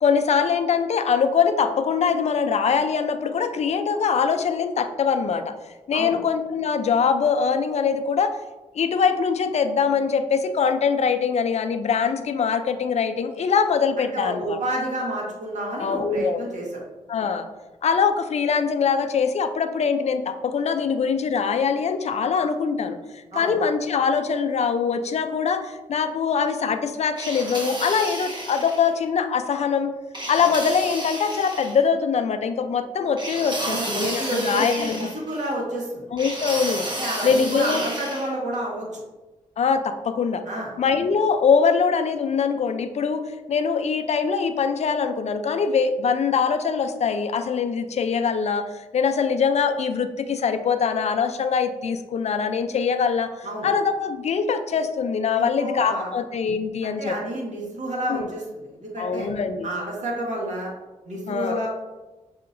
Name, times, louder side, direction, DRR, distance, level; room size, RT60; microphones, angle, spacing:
voice 1, 0.0-5.5 5.9-8.4 8.7-14.6 15.8-16.5 17.1-17.5 17.8-29.9 30.3-35.1 36.1-36.9 37.2-37.8 39.6-40.4 40.8-57.1 58.1-58.2 59.0-59.7 61.3-61.7, left 6 dB, 55° left, 8 dB, 0.4 m, -23 dB
voice 2, 14.0-16.8 23.3-23.6 33.6-36.0 36.9-39.0 40.5-40.7 53.4-53.7 55.3-56.1 56.8-59.3 59.6-60.7 61.0-61.7, right 1 dB, 60° right, -3 dB, 1.4 m, -30 dB
sound 1, 27.2-28.9 30.1-31.8 33.2-35.5 36.2-38.3, right 1 dB, 35° right, 1.2 m, -32 dB
5.7 x 2.8 x 2.5 m, 1.1 s
cardioid pair, 60°, 14 cm